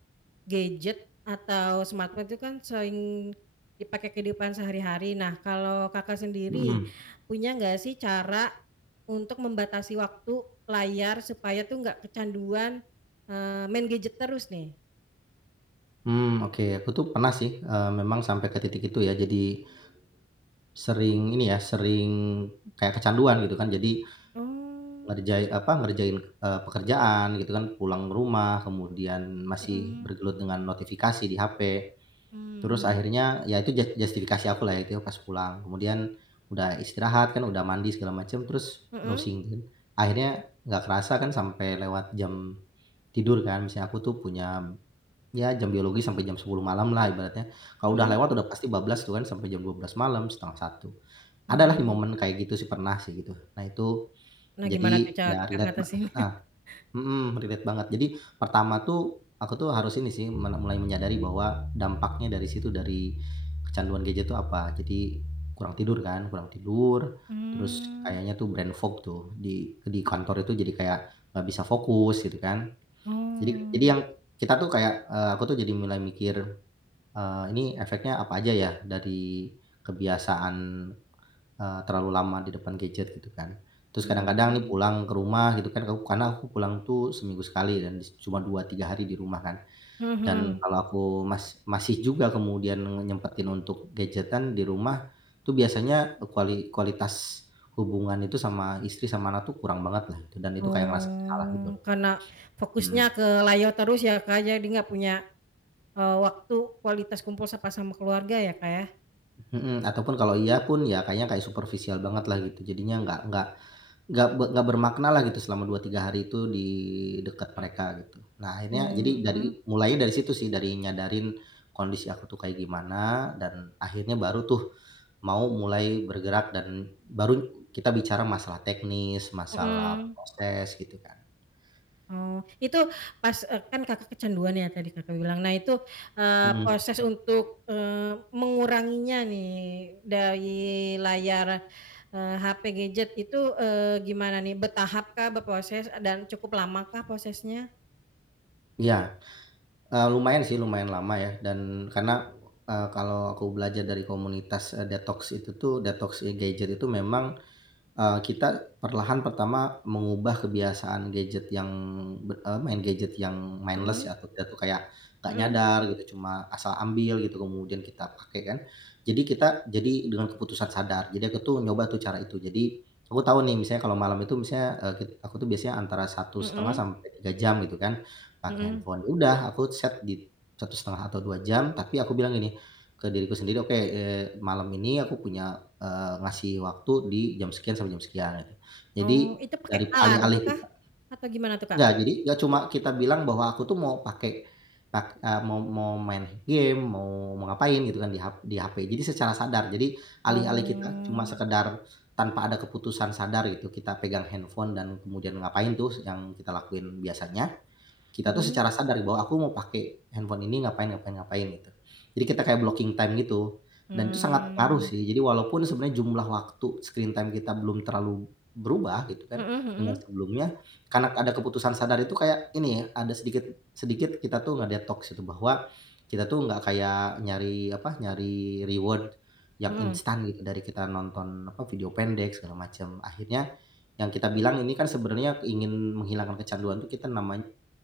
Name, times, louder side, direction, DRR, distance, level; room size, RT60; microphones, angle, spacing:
voice 1, 0.5-0.9 1.3-3.3 4.2-8.5 9.1-10.4 10.7-12.8 13.3-14.7 24.4-25.2 29.6-30.1 32.3-33.0 38.9-39.3 47.9-48.2 51.5-51.9 54.6-56.1 56.7-56.8 67.3-68.2 73.1-73.9 84.0-84.7 90.0-90.6 100.6-105.2 106.0-108.9 117.6-117.7 118.7-119.5 129.5-130.1 132.1-147.7 163.8-164.1 165.3-165.6 176.4-176.8 178.5-178.8 189.0-189.4 189.9-190.6 191.2-191.8 200.3-201.4 208.2-208.6 213.9-214.9 219.3-220.0 229.7-230.0, right 3 dB, 50° right, 16 dB, 1.1 m, -29 dB
voice 2, 6.5-6.9 16.0-19.9 20.8-22.5 22.8-24.2 25.0-31.8 32.6-36.1 36.5-38.8 39.0-39.6 40.0-42.6 43.1-44.8 45.3-51.2 51.5-54.0 54.6-55.8 56.1-56.3 56.9-59.1 59.4-63.4 63.7-65.2 65.6-67.1 67.5-71.0 71.3-72.7 73.4-74.1 74.4-76.5 77.1-79.5 79.8-80.9 81.6-83.1 83.4-83.5 83.9-95.0 95.5-97.4 97.8-101.7 102.8-103.0 109.5-118.0 118.4-121.3 121.8-130.0 130.4-130.8 136.4-136.7 148.8-149.5 149.9-152.4 152.7-157.4 158.0-168.1 168.3-172.7 173.1-175.1 175.3-176.9 177.2-180.2 180.6-189.3 189.7-190.4 191.7-194.4 194.9-201.8 202.2-207.5 208.1-211.6 211.9-213.5 213.9-218.3 218.6-219.4 219.8-223.4 223.8-229.1 229.6-233.5 234.0-237.4, right 1 dB, 25° right, 10 dB, 2.2 m, -28 dB
sound 1, 60.3-65.6, left 1 dB, 10° left, 0.6 m, -33 dB
18.5 x 18.0 x 2.2 m, 0.29 s
head